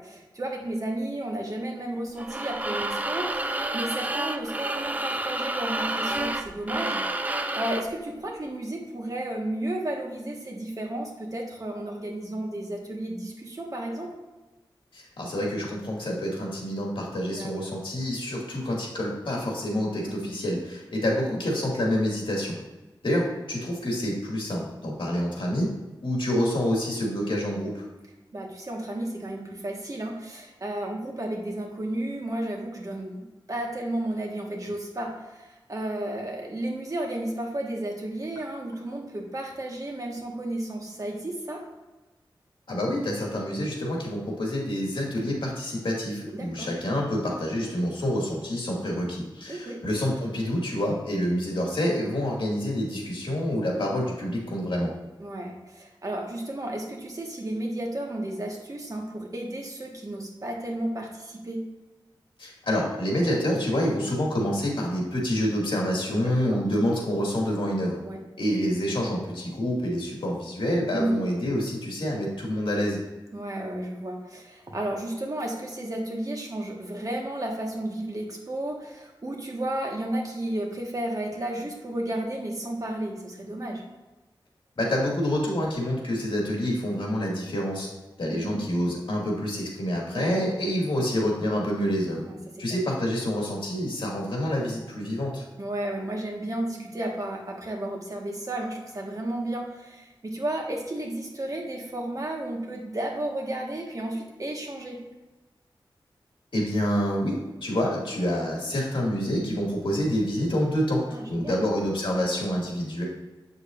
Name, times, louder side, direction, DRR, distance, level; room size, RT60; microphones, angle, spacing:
voice 1, 0.0-7.3 7.5-14.1 17.4-17.6 20.1-20.2 28.3-33.2 33.5-41.6 46.3-46.7 49.5-49.8 55.2-61.6 66.5-66.6 68.0-68.2 70.9-71.2 73.3-83.8 88.3-88.6 90.1-90.4 92.3-92.4 95.6-105.0 111.1-111.6, right 1 dB, 40° right, 0 dB, 1.5 m, -33 dB
sound 1, 2.2-7.9, right 2 dB, 20° right, 0.5 m, -29 dB
voice 2, 14.9-22.5 23.0-27.8 42.7-54.9 62.4-68.0 68.4-73.0 84.8-87.9 88.2-92.2 92.6-95.4 106.5-107.4 107.6-113.0, equal, 75° left, -2 dB, 2.2 m, -27 dB
7.9 x 6.8 x 2.6 m, 1.1 s
wide cardioid pair, 95°, 9 cm